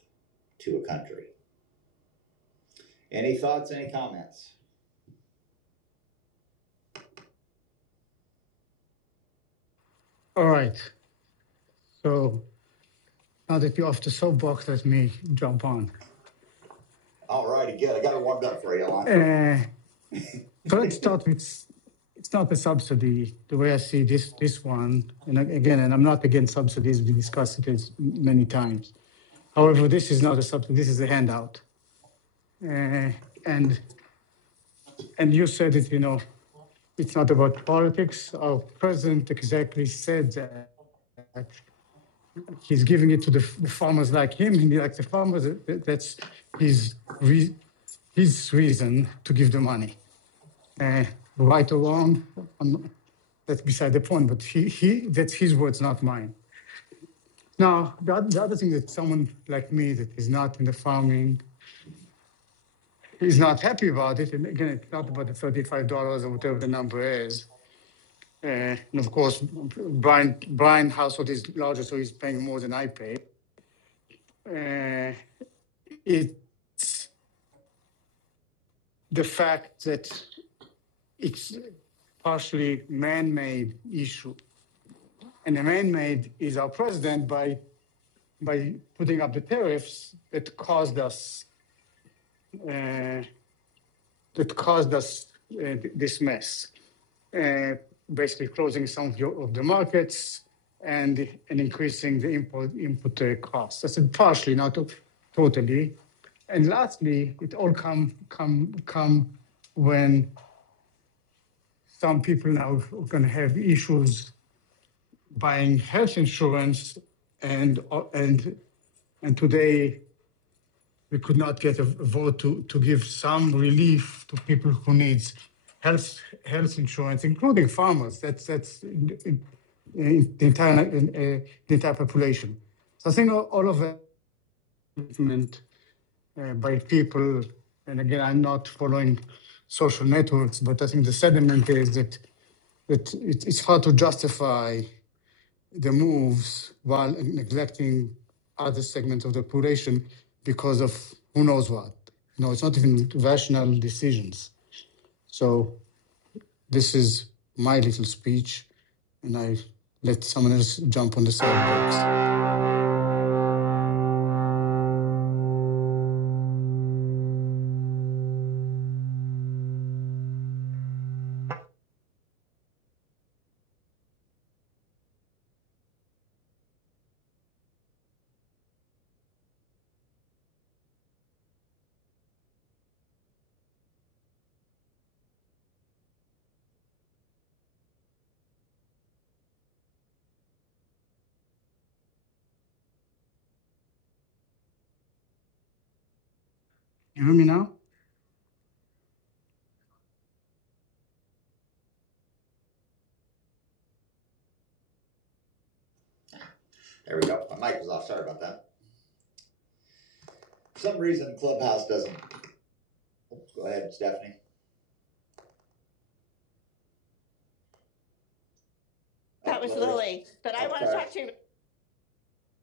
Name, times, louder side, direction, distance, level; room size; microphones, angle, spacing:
voice 1, 0.6-1.2 3.1-4.5 17.3-19.1 20.1-20.4 20.6-20.9 36.6-36.7 80.1-80.2 206.3-206.5 206.8-208.5 210.7-212.4 213.6-214.3 219.4-220.0 220.6-221.0, right 3 dB, 35° right, 4.2 m, -29 dB
voice 2, 10.4-10.9 12.0-12.4 13.5-15.9 19.0-19.7 20.7-21.4 22.3-28.8 29.6-31.5 32.6-33.8 35.2-36.3 37.0-40.7 41.3-41.5 42.4-46.3 46.6-46.9 47.2-47.5 48.2-49.9 50.8-52.8 53.5-56.3 56.7-56.8 57.6-61.8 63.2-67.4 68.4-73.2 74.5-75.2 76.1-76.3 76.8-77.1 79.1-80.2 81.2-81.8 82.2-84.3 85.2-87.6 88.4-91.4 92.5-93.3 94.3-95.2 95.5-96.7 97.3-97.8 98.1-100.4 100.8-105.0 105.4-105.9 106.5-108.1 108.4-109.3 109.8-110.3 112.0-114.3 115.3-116.9 117.4-118.6 119.2-120.0 121.1-125.5 125.8-129.4 129.9-131.4 131.7-132.6 133.0-133.9 135.0-135.5 136.4-137.5 137.9-142.1 142.9-144.9 145.7-148.1 148.6-150.0 150.5-151.9 152.4-154.8 155.3-155.7 156.7-157.2 157.6-158.6 159.2-159.6 160.0-162.0 197.2-197.7, left 7 dB, 80° left, 0.9 m, -23 dB
sound 1, 161.4-171.6, right 7 dB, 5° right, 0.6 m, -25 dB
voice 3, 219.5-220.2 220.4-221.3, left 11 dB, 20° left, 1.0 m, -30 dB
15.5 x 5.2 x 3.6 m
figure-of-eight pair, 105°, 46 cm